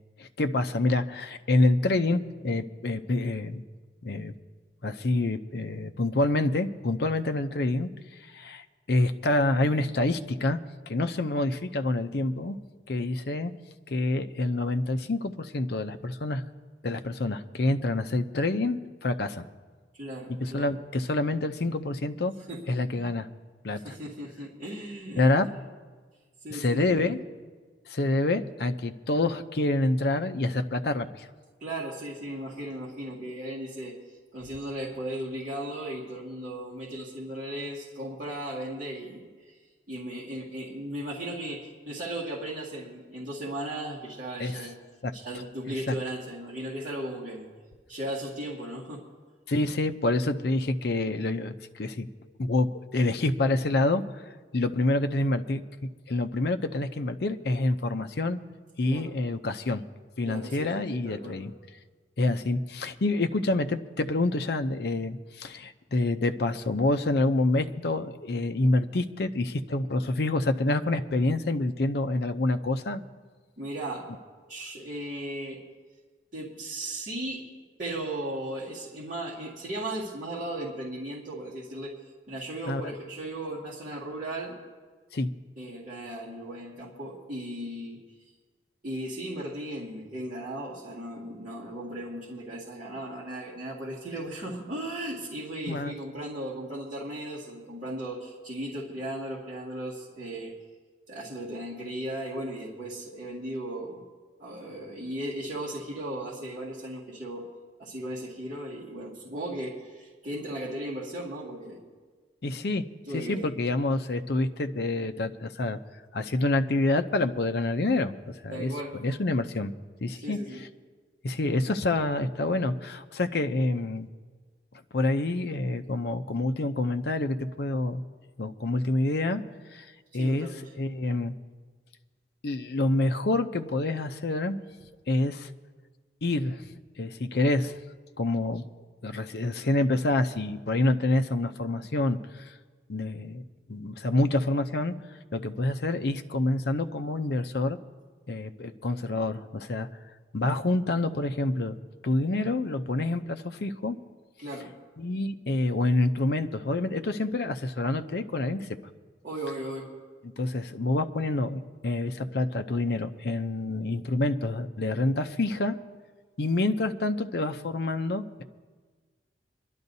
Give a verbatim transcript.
¿Qué pasa? Mira, en el trading, eh, eh, eh, eh, así eh, puntualmente, puntualmente en el trading, eh, está, hay una estadística que no se modifica con el tiempo, que dice que el noventa y cinco por ciento de las personas, de las personas que entran a hacer trading fracasan. Y Claro, que, claro. sola- que solamente el cinco por ciento es la que gana plata. Y ahora Sí, se sí, sí. debe, se debe a que todos quieren entrar y hacer plata rápido. Claro, sí, sí, me imagino, me imagino que alguien dice, con cien dólares podés duplicarlo y todo el mundo mete los cien dólares, compra, vende y, y me, eh, eh, me imagino que no es algo que aprendas en, en dos semanas que ya, ya, ya Exacto, dupliques tu exacto. ganancia. Me imagino que es algo como que lleva su tiempo, ¿no? Sí, sí, por eso te dije que, lo- que si vos elegís para ese lado, lo primero que tenés que invertir, lo primero que tenés que invertir es en formación y Claro, educación claro, sí, financiera sí, sí, y de tal cual. trading. Es así. Y escúchame, te, te pregunto ya eh, de, de paso, ¿vos en algún momento eh, invertiste, hiciste un plazo fijo, o sea, tenés alguna experiencia invirtiendo en alguna cosa? Mira, Te- sí, pero es, es más, eh, sería más, más del lado de emprendimiento, por así decirle. Mira, yo vivo, A por ver, ej- yo vivo en una zona rural, sí. eh, acá en Uruguay, en el campo, y, y sí invertí en, en ganado, o sea, no, no, no compré un millón de cabezas de ganado, no, nada, nada por el estilo, pero sí fui, fui Bueno, comprando, comprando terneros, comprando chiquitos, criándolos, criándolos, eh, haciendo que tengan cría, y bueno, y después he vendido, eh, y he, he llevado ese giro hace varios años que llevo así con ese giro, y bueno, supongo que, que entra en la categoría de inversión, ¿no? Porque y sí, sí, tuve sí, que, porque digamos, estuviste de- tra- o sea, haciendo una actividad para poder ganar dinero. O sea, tal es, cual, es una inversión. Sí, sí, sí, sí. sí. Y sí, eso está, está bueno. O sea que em, por ahí, eh, como, como último comentario que te puedo, o como última idea, Sí, contame. es em, lo mejor que podés hacer es ir, eh, si querés, como reci- recién empezás y por ahí no tenés una formación de, o sea, mucha formación, lo que puedes hacer es comenzando como inversor eh, eh, conservador. O sea, vas juntando, por ejemplo, tu dinero, lo pones en plazo fijo Claro. y, eh, o en instrumentos. Obviamente, esto siempre asesorándote con alguien que sepa. Obvio, obvio, obvio. Entonces, vos vas poniendo eh, esa plata, tu dinero, en instrumentos de renta fija y mientras tanto te vas formando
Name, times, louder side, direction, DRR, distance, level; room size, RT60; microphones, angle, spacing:
voice 1, 0.2-3.6 4.0-4.3 4.8-7.9 8.3-10.6 10.9-12.6 12.9-13.5 13.9-16.4 16.8-19.4 20.4-22.3 22.7-23.3 23.6-23.9 25.1-25.5 26.5-27.2 27.9-31.3 44.4-44.5 45.0-45.1 45.9-46.0 49.5-52.1 52.4-54.0 54.5-55.6 56.1-58.4 58.8-59.8 60.2-61.5 62.2-73.0 82.7-82.8 85.1-85.3 95.7-95.9 112.4-112.8 113.1-115.8 116.1-119.7 120.0-120.4 121.2-124.1 124.9-128.0 128.4-129.4 129.7-129.9 130.1-130.5 130.8-131.3 132.4-134.6 135.1-135.5 136.2-136.6 137.0-137.8 138.2-138.6 139.0-142.4 142.9-143.4 143.7-144.9 145.3-147.8 148.3-149.9 150.3-151.8 152.0-154.0 155.0-158.7 160.2-165.7 166.4-168.4, left 2 dB, 60° left, 7 dB, 0.6 m, -27 dB
voice 2, 19.9-20.7 22.5-22.6 22.9-23.1 23.8-25.3 26.4-27.2 31.6-39.6 39.9-44.7 45.1-47.5 47.9-49.0 58.8-59.1 60.2-61.4 73.6-74.1 74.5-75.6 76.3-77.5 77.8-81.9 82.3-84.6 85.6-88.0 88.8-100.5 101.1-104.0 104.4-107.4 107.8-111.8 113.1-113.5 118.5-118.9 120.2-120.6 130.1-130.7 154.4-154.7 159.2-159.9, right 1 dB, 45° right, -8 dB, 2.1 m, -36 dB
26.5 x 11.5 x 2.7 m, 1.4 s
head